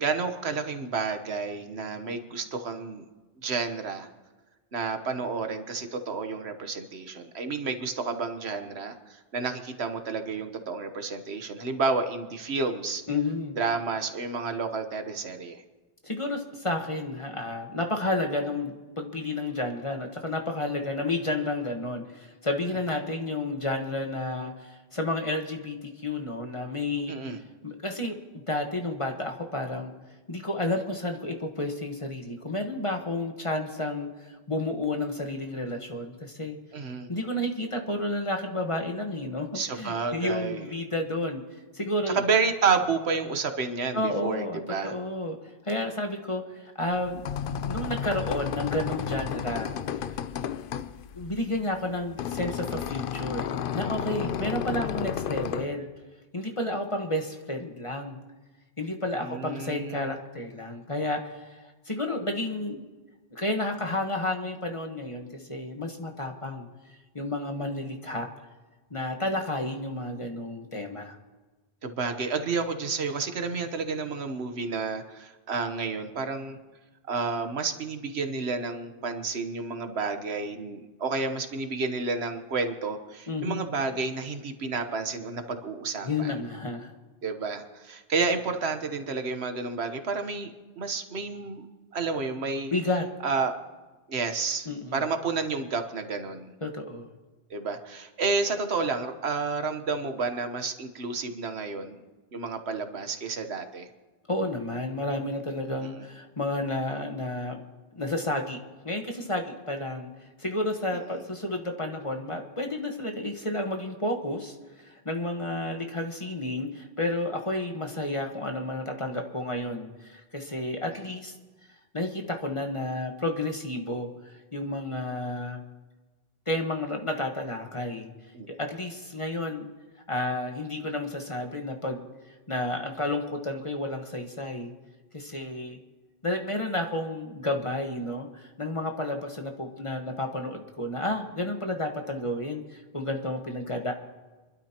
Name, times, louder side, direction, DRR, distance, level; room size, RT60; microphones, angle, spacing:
voice 1, 0.0-3.0 3.4-4.1 4.7-13.0 13.6-15.6 27.1-27.4 36.7-37.1 39.5-40.7 42.1-44.9 54.2-54.4 59.2-60.1 71.8-76.6 77.1-86.3 87.2-91.7 91.9-92.7 93.2-93.5 94.1-96.5 97.5-102.0 102.3-103.9 105.8-105.9 128.3-128.5, right 4 dB, 85° right, 7 dB, 1.4 m, -30 dB
voice 2, 13.1-13.6 16.0-27.1 27.6-29.9 30.3-36.6 37.1-41.4 41.7-42.2 43.9-47.2 47.7-49.8 50.0-50.1 51.1-53.5 53.7-55.9 56.3-58.2 58.8-62.8 63.3-66.7 67.1-68.3 68.9-71.2 83.3-83.7 86.0-86.9 92.7-93.1 94.6-95.0 96.6-97.1 104.3-107.6 107.9-108.6 108.8-110.1 110.4-121.3 121.9-125.6 126.5-128.1 128.5-129.7 130.1-132.1 132.5-134.7 135.1-135.8 136.2-143.9, left 1 dB, 30° left, 3 dB, 1.3 m, -31 dB
sound 1, 46.9-55.6, left 8 dB, 60° left, 0.7 m, -32 dB
26.5 x 12.5 x 2.9 m, 1.2 s
omnidirectional pair, 1.1 m